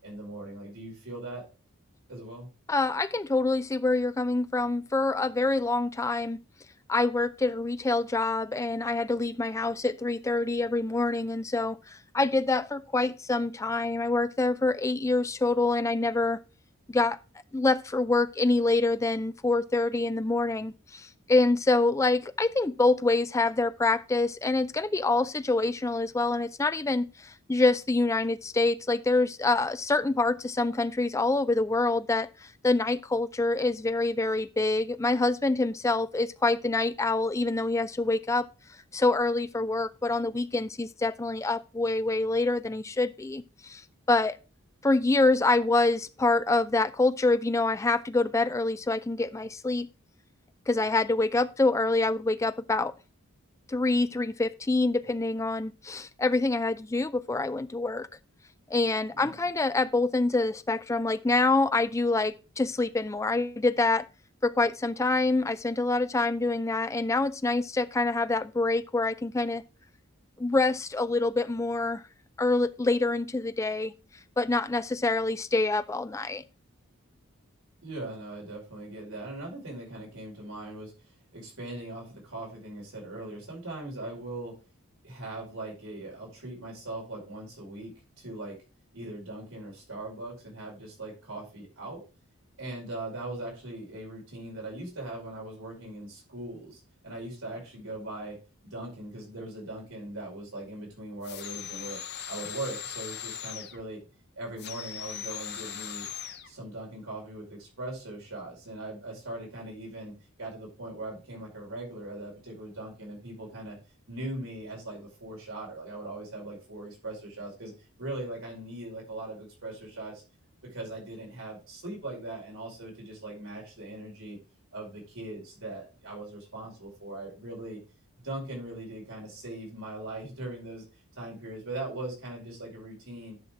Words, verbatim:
in the morning. Like, do you feel that as well? Uh, I can totally see where you're coming from. For a very long time, I worked at a retail job and I had to leave my house at three thirty every morning, and so I did that for quite some time. I worked there for eight years total and I never got left for work any later than four thirty in the morning. And so, like, I think both ways have their practice, and it's going to be all situational as well. And it's not even just the United States. Like, there's uh, certain parts of some countries all over the world that the night culture is very, very big. My husband himself is quite the night owl, even though he has to wake up so early for work. But on the weekends, he's definitely up way, way later than he should be. But for years, I was part of that culture of, you know, I have to go to bed early so I can get my sleep because I had to wake up so early. I would wake up about three, three fifteen, depending on everything I had to do before I went to work. And I'm kind of at both ends of the spectrum. Like now, I do like to sleep in more. I did that for quite some time. I spent a lot of time doing that, and now it's nice to kind of have that break where I can kind of rest a little bit more early later into the day, but not necessarily stay up all night. Yeah, no, I definitely get that. Another thing that kind of came to mind was expanding off the coffee thing I said earlier. Sometimes I will have like a, I'll treat myself like once a week to like either Dunkin' or Starbucks and have just like coffee out. And uh, that was actually a routine that I used to have when I was working in schools. And I used to actually go by Dunkin' because there was a Dunkin' that was like in between where I lived and where I would work. So it was just kind of really every morning I would go and give me some Dunkin' coffee with espresso shots, and I, I started kind of even got to the point where I became like a regular at that particular Dunkin', and people kind of knew me as like the four shotter. Like I would always have like four espresso shots because really like I needed like a lot of espresso shots because I didn't have sleep like that, and also to just like match the energy of the kids that I was responsible for. I really Dunkin' really did kind of save my life during those time periods, but that was kind of just like a routine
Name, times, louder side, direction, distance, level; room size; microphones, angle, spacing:
voice 1, 0.0-1.4 2.1-2.5 59.1-59.5 77.8-80.9 81.3-84.6 85.0-88.6 88.9-92.0 92.6-98.4 98.6-102.0 102.3-104.0 104.3-106.1 106.4-113.8 114.1-117.7 118.0-120.2 120.6-124.4 124.7-127.8 128.2-130.8 131.1-133.4, right 2 dB, 70° right, 5.1 m, -40 dB
voice 2, 2.7-6.4 6.9-16.4 16.9-17.2 17.5-38.5 38.9-43.8 44.1-44.4 44.8-49.9 50.7-52.9 53.7-58.1 58.7-64.1 64.4-69.6 70.4-72.0 72.4-73.9 74.4-76.4, left 2 dB, 15° left, 0.3 m, -26 dB
sound 1, 101.2-103.8 104.6-106.5, left 9 dB, 50° left, 0.8 m, -39 dB
11.0 x 5.7 x 3.6 m
head